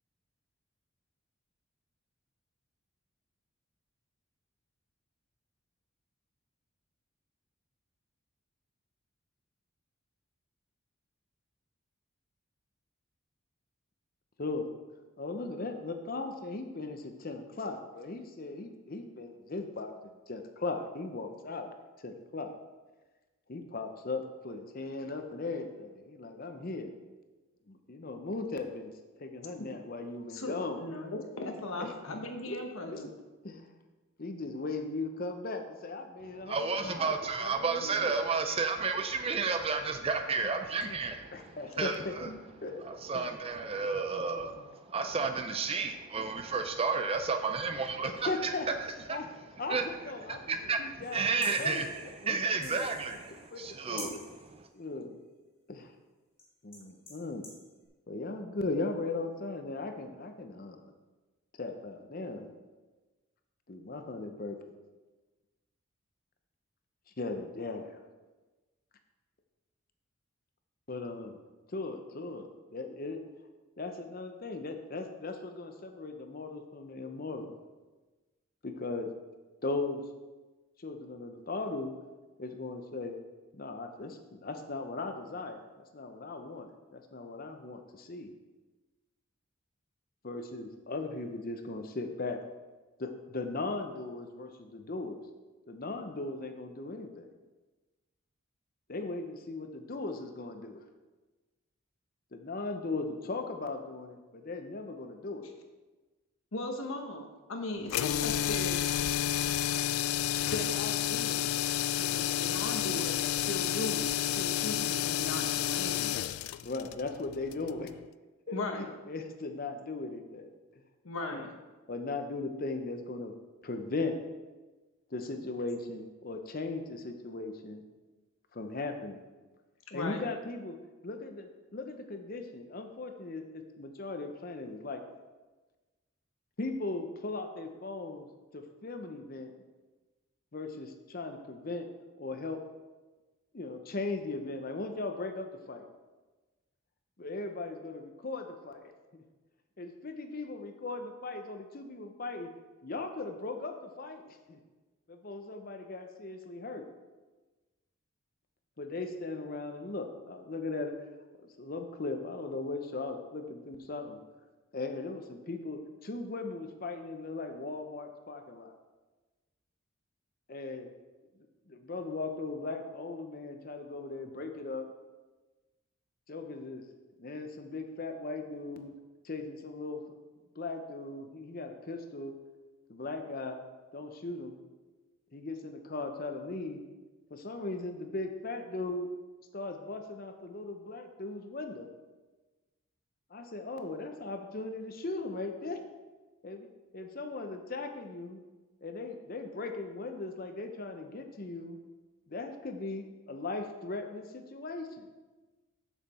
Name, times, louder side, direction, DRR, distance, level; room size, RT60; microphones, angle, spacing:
voice 1, 15.2-21.7 22.0-22.5 23.5-26.9 27.7-28.9 29.2-30.8 31.8-32.2 32.5-32.6 32.9-33.1 33.4-33.7 34.2-37.1 37.4-38.2 39.4-39.5 40.8-41.0 41.3-42.2 42.6-42.8 43.1-43.3 44.1-44.7 48.3-49.3 49.6-50.4 50.8-52.4 52.6-52.9 53.5-53.6 53.9-54.2 54.7-55.2 55.7-55.9 56.6-57.5 58.1-60.8 61.6-62.6 63.7-64.6 67.2-68.0 70.9-71.4 71.7-73.2 73.8-77.6 78.6-79.1 79.6-80.0 80.8-81.9 82.4-83.2 83.5-85.7 85.9-88.3 90.2-92.4 93.0-95.2 95.7-97.3 98.9-100.8 102.3-105.5 116.6-117.9 118.5-120.5 121.3-121.4 121.9-123.3 123.6-124.2 125.1-127.8 128.5-129.2 129.9-130.8 131.0-135.0 136.6-138.3 138.5-139.5 140.5-141.9 142.2-142.6 143.5-145.9 147.2-149.2 149.8-152.5 152.8-154.6 155.1-156.8 158.8-161.0 161.4-164.2 164.7-168.8 170.5-170.9 171.7-174.9 176.3-176.8 177.2-178.9 179.2-180.0 180.6-182.3 182.9-183.6 183.9-184.6 185.3-186.8 187.3-189.1 189.5-191.9 193.3-195.8 196.4-198.4 198.8-201.8 202.3-205.1, left 3 dB, 45° left, 6 dB, 0.7 m, -38 dB
voice 2, 30.3-33.1 37.8-37.9 41.8-41.9 42.2-42.4 106.5-108.9 110.4-111.5 112.0-116.2 118.5-118.9 121.0-121.5 129.9-130.2, left 2 dB, 75° left, 3 dB, 1.0 m, -38 dB
voice 3, 36.5-42.3 42.8-48.5 49.1-49.2 49.7-49.8 50.3-54.2, right 4 dB, 25° right, 7 dB, 0.4 m, -32 dB
sound 1, 51.0-53.7 54.0-54.5 56.4-56.5 56.7-57.6, left 1 dB, 10° left, 1.9 m, -47 dB
sound 2, 107.9-118.0, left 11 dB, 90° left, 0.3 m, -31 dB
7.5 x 7.1 x 4.3 m, 1.2 s
head